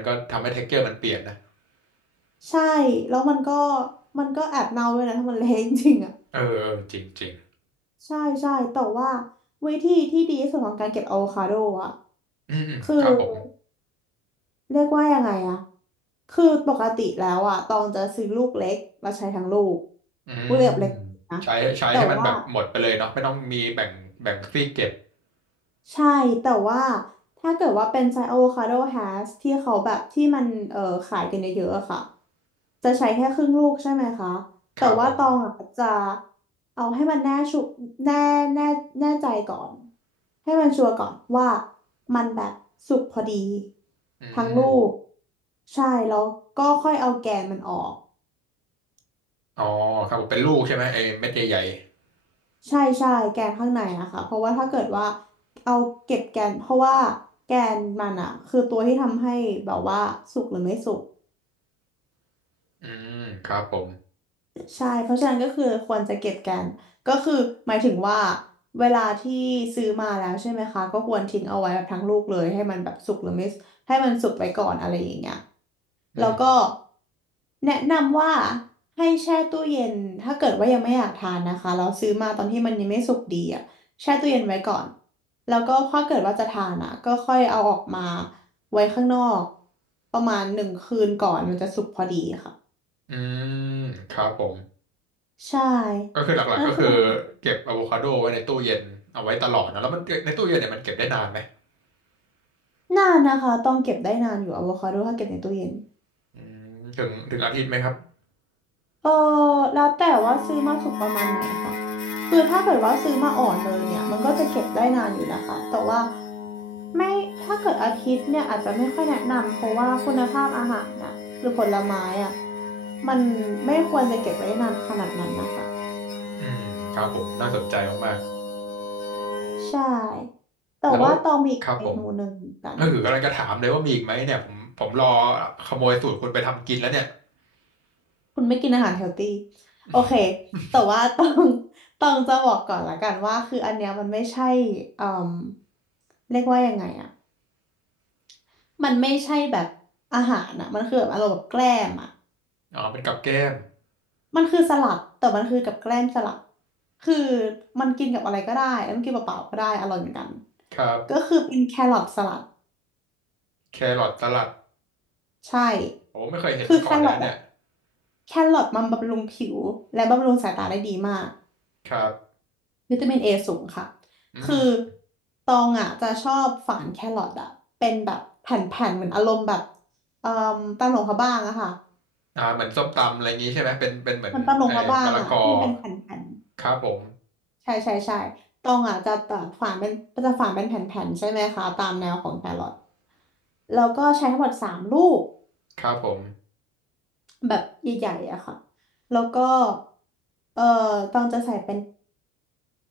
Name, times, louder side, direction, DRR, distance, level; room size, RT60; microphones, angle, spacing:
voice 1, 0.0-1.3 6.3-7.3 12.5-13.1 20.3-20.9 21.4-24.9 34.8-35.1 44.2-44.7 49.6-51.8 62.8-63.9 76.1-76.3 93.1-94.6 96.1-101.4 106.3-107.9 126.4-128.2 130.9-131.2 131.6-132.1 132.8-137.0 139.9-140.0 140.5-140.6 152.7-153.6 160.7-161.0 163.7-164.4 166.1-167.3 171.8-172.1 174.3-174.6 182.4-185.7 186.6-187.1 195.8-196.3, right 3 dB, 35° right, 4 dB, 1.0 m, -24 dB
voice 2, 2.4-3.9 4.1-6.1 8.1-9.2 9.6-11.9 12.9-13.4 14.7-15.6 16.3-18.8 19.0-19.8 20.5-20.9 21.3-21.4 21.9-22.4 25.9-27.0 27.4-32.0 32.8-34.4 34.8-35.5 35.8-36.2 36.8-39.8 40.5-41.6 42.1-42.5 42.9-43.6 44.3-44.9 45.7-46.3 46.6-47.9 52.6-55.1 55.7-57.1 57.5-61.0 64.7-66.7 67.1-68.4 68.7-73.5 73.9-75.4 76.2-76.7 77.6-78.6 79.0-83.6 84.0-84.9 85.5-88.3 88.7-89.5 90.1-92.4 95.4-96.1 96.6-96.7 102.9-105.8 109.0-111.7 112.3-116.2 116.9-121.1 121.4-122.3 123.0-125.5 129.6-130.3 130.8-132.8 138.4-139.4 139.9-140.3 140.7-141.6 142.0-145.5 146.3-147.0 148.8-149.7 150.1-152.1 154.3-156.4 157.0-160.4 161.1-162.4 165.4-165.9 166.7-167.3 168.3-171.3 172.9-173.9 174.4-174.8 175.5-177.5 177.8-178.2 178.4-179.6 180.2-181.8 184.3-186.4 187.7-188.3 188.6-192.7 193.7-195.2 197.4-198.5 199.1-199.8 200.6-201.8, left 1 dB, ahead, 1 dB, 0.4 m, -22 dB
sound 1, 110.1-129.7, left 4 dB, 30° left, 0.8 m, -31 dB
6.8 x 2.4 x 2.2 m, 0.39 s
figure-of-eight pair, 70°, 43 cm